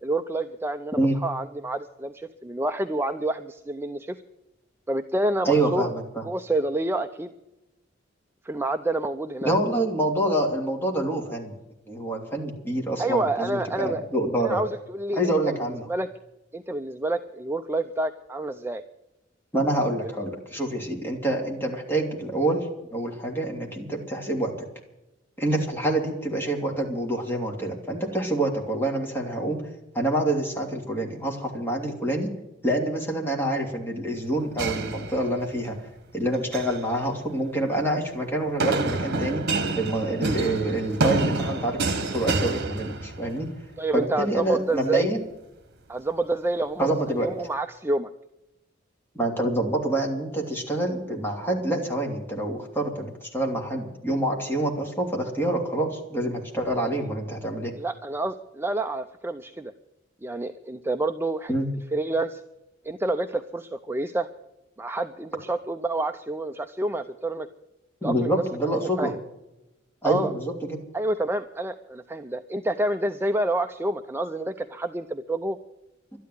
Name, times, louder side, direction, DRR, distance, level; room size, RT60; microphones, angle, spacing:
voice 1, 0.0-4.2 4.9-5.9 6.2-7.3 8.4-9.6 13.0-14.0 14.4-16.1 16.5-18.8 20.0-20.1 43.8-45.1 45.9-48.1 57.7-59.7 60.2-61.5 61.9-62.4 62.8-64.3 64.8-67.5 68.0-69.2 70.0-70.3 70.9-75.6, right 2 dB, 10° right, 7 dB, 0.5 m, -28 dB
voice 2, 5.5-6.0 9.4-11.5 11.9-14.6 15.2-15.9 19.5-22.6 22.9-24.5 25.4-29.6 29.9-32.3 32.6-35.8 36.1-39.4 39.8-41.8 42.1-43.5 43.9-45.2 46.8-47.3 49.1-57.7 61.5-61.7 68.0-69.1 70.0-70.8, right 1 dB, 10° left, 0 dB, 3.0 m, -26 dB
sound 1, 34.6-35.7 36.3-36.8 38.6-43.4, right 3 dB, 55° right, 1.5 m, -28 dB
12.5 x 10.5 x 9.6 m, 0.95 s
head